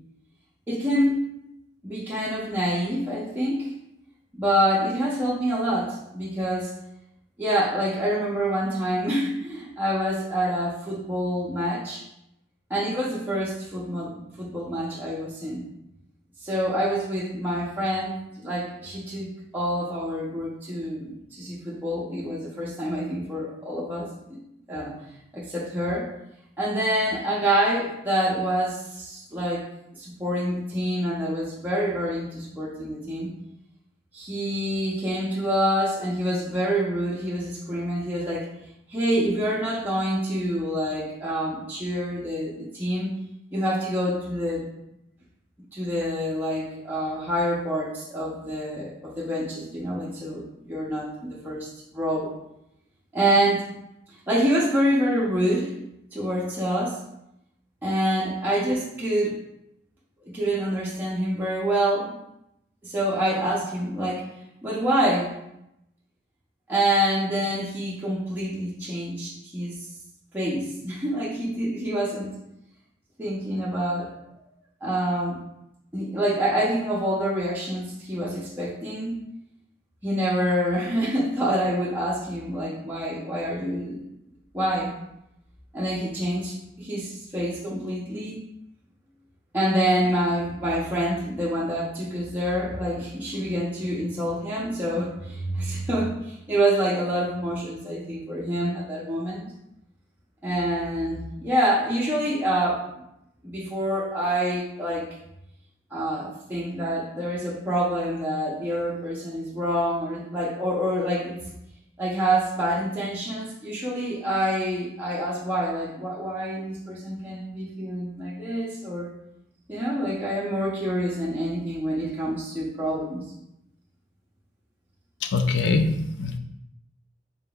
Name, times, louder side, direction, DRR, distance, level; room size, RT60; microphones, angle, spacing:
voice 1, 0.7-1.2 1.8-3.7 4.3-6.7 7.4-12.0 12.7-15.6 16.4-24.4 24.7-24.9 25.3-26.1 26.6-29.7 29.9-33.3 34.1-38.5 38.9-43.1 43.5-44.7 45.7-51.7 51.9-52.3 53.1-53.7 54.3-55.7 56.1-57.0 57.8-59.4 60.2-62.2 62.8-64.3 64.6-65.3 66.7-69.8 70.3-72.3 73.2-74.1 74.8-75.4 75.9-79.2 80.0-84.0 84.5-84.9 85.7-88.4 89.5-99.5 100.4-102.8 103.4-105.1 105.9-111.3 112.0-119.1 119.7-123.2, equal, 10° right, -7 dB, 0.6 m, -26 dB
voice 2, 125.2-126.4, left 3 dB, 85° left, 8 dB, 0.4 m, -23 dB
3.7 x 3.5 x 2.3 m, 0.82 s
head